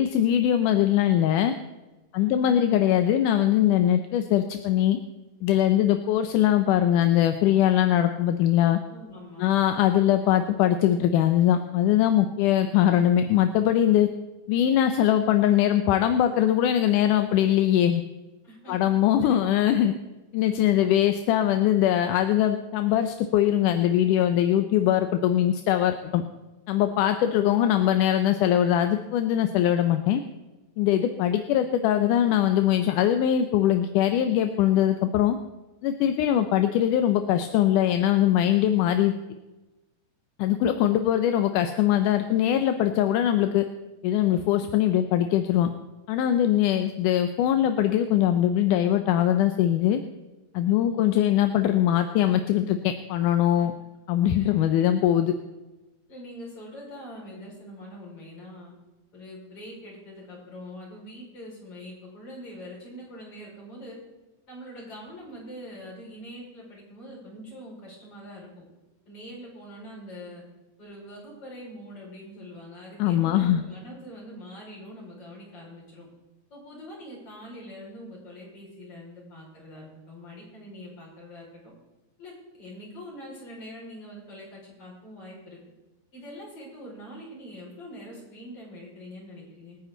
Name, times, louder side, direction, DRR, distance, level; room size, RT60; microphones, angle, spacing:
voice 1, 0.0-1.5 2.1-5.0 5.4-8.8 9.4-14.1 14.5-18.0 18.7-20.0 20.3-26.2 26.7-30.2 30.8-35.4 35.8-39.1 40.4-43.7 44.0-45.7 46.1-50.0 50.5-53.7 54.1-55.3 73.0-73.6, left 11 dB, 75° left, 8 dB, 2.1 m, -22 dB
voice 2, 2.2-2.6 8.8-9.6 12.5-12.7 18.4-18.9 19.3-19.4 50.6-51.1 53.6-53.7 54.3-54.5 56.1-58.7 59.1-64.0 64.5-68.5 69.1-70.4 70.8-76.1 76.5-81.7 82.2-85.6 86.1-89.8, equal, 40° left, -4 dB, 6.5 m, -43 dB
26.0 x 9.6 x 4.0 m, 1.1 s
omnidirectional pair, 4.0 m